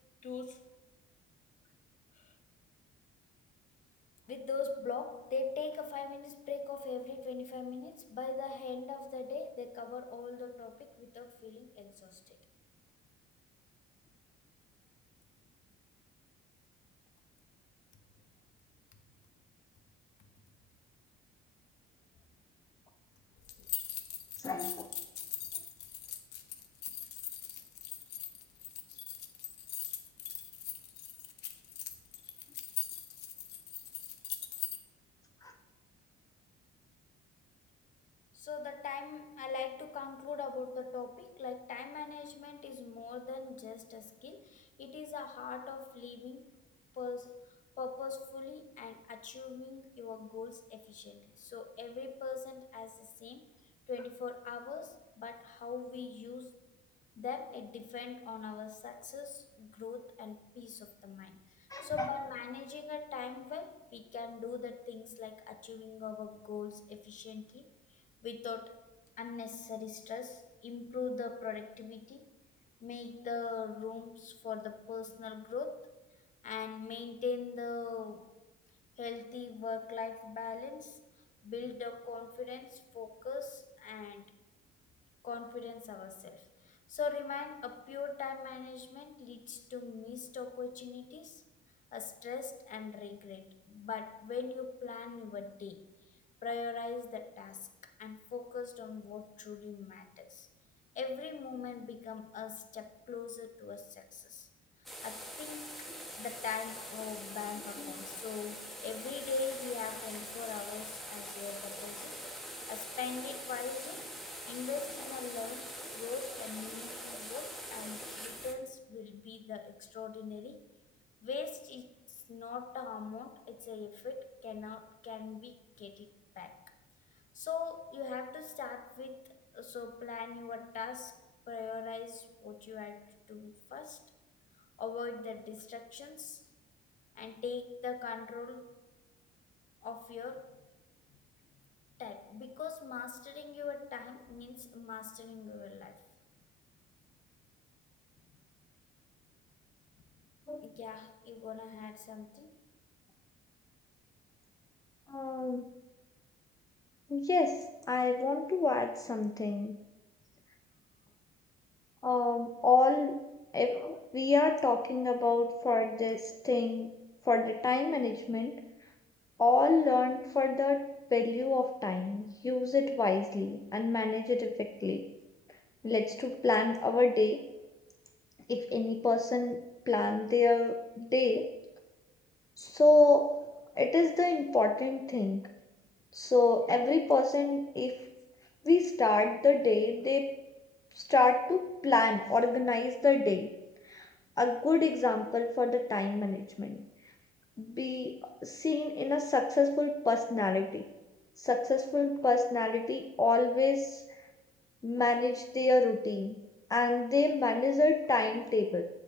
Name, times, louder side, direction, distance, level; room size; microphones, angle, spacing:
voice 1, 0.2-0.7 2.2-2.3 4.3-12.4 38.3-46.5 46.9-53.4 53.9-56.6 57.2-68.8 69.2-72.3 72.8-75.9 76.4-78.4 79.0-81.0 81.4-84.3 85.2-91.4 91.9-95.9 96.4-100.5 100.9-104.5 105.0-105.9 106.2-114.1 114.5-120.6 121.2-126.1 126.4-126.7 127.3-134.1 134.6-136.5 137.1-138.8 139.8-140.6 142.0-146.1 150.6-152.5, left 5 dB, 50° left, 1.0 m, -42 dB
sound 1, 23.4-34.8, left 11 dB, 75° left, 1.0 m, -41 dB
voice 2, 24.4-24.9 35.4-35.5 61.7-62.1 107.8-107.9 150.5-150.7 155.1-155.7 157.1-157.6 157.9-159.7 162.0-163.1 163.5-166.9 167.2-168.5 169.4-170.8 171.1-175.0 175.8-177.4 178.5-179.6 179.9-181.5 182.6-183.3 183.8-185.4 186.1-187.9 188.6-190.2 190.9-193.5 193.9-194.1 194.4-196.8 197.6-198.1 198.4-200.9 201.4-204.0 204.8-206.4 206.7-208.8, left 3 dB, 20° left, 0.6 m, -28 dB
sound 2, 104.9-118.5, equal, ahead, 1.5 m, -44 dB
14.0 x 4.9 x 3.9 m
cardioid pair, 110°, 17 cm